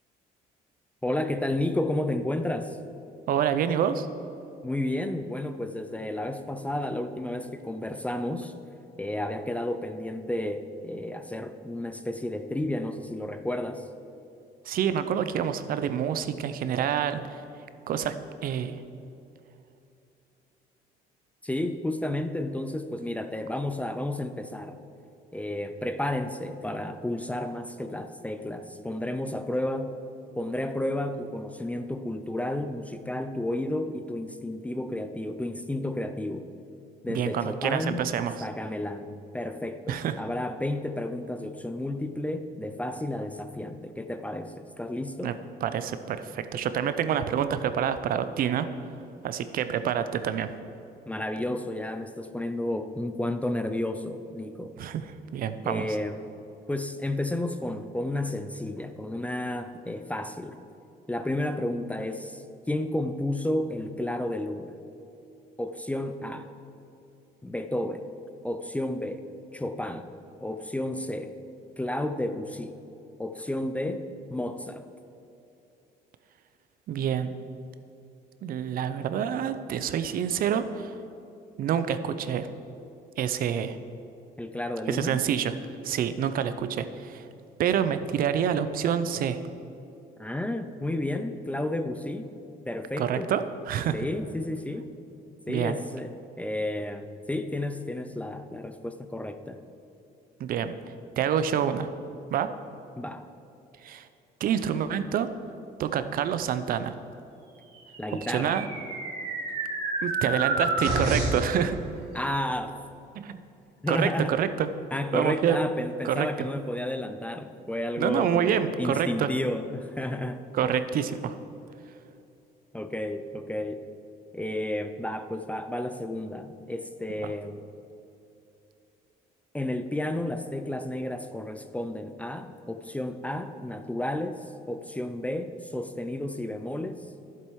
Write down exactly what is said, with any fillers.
Hola, ¿qué tal, Nico? ¿Cómo te encuentras? Hola, bien, ¿y vos? Muy bien. Bueno, pues desde la vez pasada, la última vez que conversamos, eh, había quedado pendiente eh, hacer una especie de trivia, no sé si lo recuerdas. Sí, me acuerdo que íbamos a hablar de música en general, cosas... eh, Sí, justamente. Entonces, pues mírate, vamos a, vamos a empezar. Eh, prepárense para pulsar más que las teclas. Pondremos a prueba, pondré a prueba tu conocimiento cultural, musical, tu oído y tu instintivo creativo, tu instinto creativo. Bien, Desde cuando quieras Chopin empecemos. hasta Gamelán. Perfecto. Habrá veinte preguntas de opción múltiple, de fácil a desafiante. ¿Qué te parece? ¿Estás Me listo? parece perfecto. Yo también tengo unas preguntas preparadas para ti, ¿no? Así que prepárate también. Maravilloso, ya me estás poniendo un cuanto nervioso, Nico. Bien, vamos. Eh, pues empecemos con, con una sencilla, con una eh, fácil. La primera pregunta es, ¿quién compuso El Claro de Luna? Opción A, Beethoven. Opción B, Chopin. Opción C, Claude Debussy. Opción D, Mozart. Bien, la verdad, te soy sincero, nunca escuché ese, ¿El Claro de ese Luna? sencillo. Sí, nunca lo escuché. Pero me tiraría a la opción C, Ah, muy bien, Claude Debussy. Perfecto. ¿correcto? Sí, sí, sí, sí. Sí, es, Bien. eh, sí, tienes, tienes la, la respuesta correcta. Bien, te hago yo una, ¿va? Va, ¿Qué instrumento toca Carlos Santana? la Opción guitarra. A, te adelantaste y correcto. Ah, Correcto, correcto. ah, Vamos correcto. Ah, pen- bien, pensaba que correcto. no me podía adelantar. Fue No, no, muy algo bien, correcto. instintivo. Correctísimo. Ok, ok. Eh, va, pues va, va la segunda. Va. Este, en el piano las teclas negras corresponden a opción A, naturales, opción B, sostenidos y bemoles,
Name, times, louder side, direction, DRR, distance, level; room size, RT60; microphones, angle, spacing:
voice 1, 1.0-2.8 4.6-8.5 9.0-13.8 21.4-24.8 25.3-29.9 30.3-36.5 37.0-45.4 51.1-54.7 55.6-56.2 56.7-60.6 61.1-64.8 65.6-66.5 67.4-68.0 68.4-69.2 69.5-70.1 70.4-71.3 71.8-72.8 73.2-74.1 74.3-74.8 84.4-85.2 90.2-92.3 92.7-93.3 93.9-94.9 95.5-99.6 103.0-103.2 108.0-108.6 112.1-112.8 113.8-114.3 114.9-120.4 122.7-123.8 124.3-127.6 129.5-134.4 134.7-137.0, left 1 dB, 10° left, 9 dB, 0.5 m, -32 dB
voice 2, 3.3-4.1 14.7-17.4 17.9-18.1 18.4-18.8 37.1-38.5 39.9-40.1 45.2-45.3 45.6-48.7 49.2-50.5 54.8-55.0 55.3-55.9 76.9-77.3 78.4-80.9 81.6-82.5 83.2-83.8 84.9-85.5 85.8-87.3 87.6-89.4 93.0-94.0 95.5-95.8 100.4-100.7 101.2-101.9 102.3-102.5 103.8-104.1 104.4-105.3 105.8-107.0 108.3-108.7 110.0-111.8 113.1-113.4 113.9-114.7 115.1-115.6 116.0-116.5 118.0-119.3 120.5-121.4, right 8 dB, 60° right, 11 dB, 0.6 m, -27 dB
sound 1, 107.9-111.5, right 2 dB, 85° right, 2.5 m, -29 dB
11.0 x 7.6 x 4.7 m, 2.8 s
cardioid pair, 110°, 17 cm